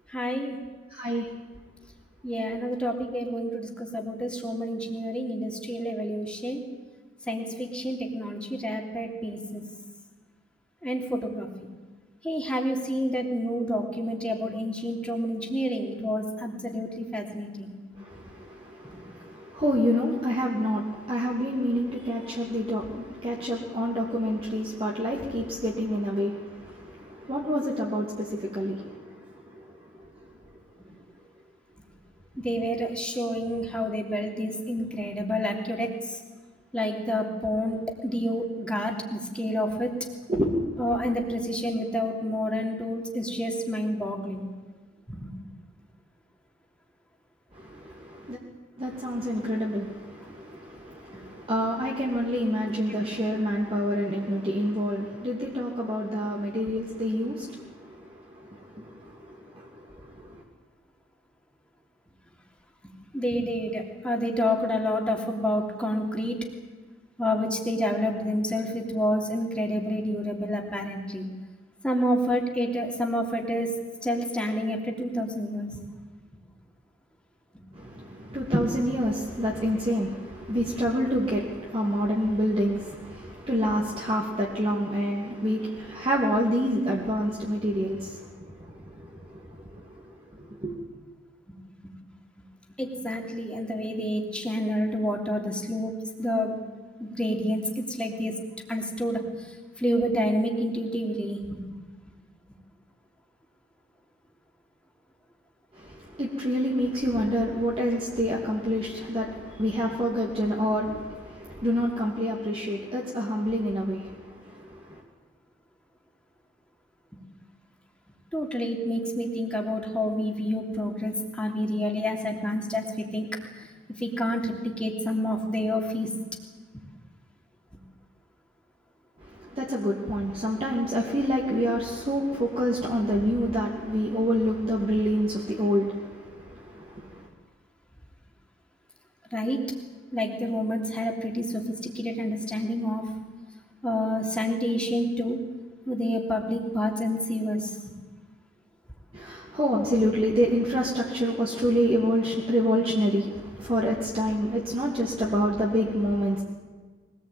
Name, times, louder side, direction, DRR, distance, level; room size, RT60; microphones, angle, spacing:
voice 1, 0.1-0.6 2.2-6.6 7.3-9.6 10.8-11.5 12.2-17.7 18.8-19.0 32.4-35.9 36.7-40.0 40.8-44.4 45.1-45.3 63.1-66.4 67.2-71.3 71.8-73.7 74.0-75.8 92.8-95.9 96.2-96.6 97.0-98.3 98.7-99.2 99.8-101.6 117.1-117.2 118.3-123.3 123.6-123.7 124.0-126.1 126.7-126.8 139.3-139.6 140.1-143.0 143.8-145.4 145.9-147.9, equal, 5° left, 1 dB, 3.1 m, -29 dB
voice 2, 0.9-1.3 18.0-29.7 40.3-40.6 47.5-48.4 48.8-60.4 77.7-90.8 105.7-115.0 129.2-137.3 149.1-156.4, equal, 30° right, -3 dB, 2.7 m, -28 dB
23.5 x 18.5 x 9.0 m, 1.4 s
head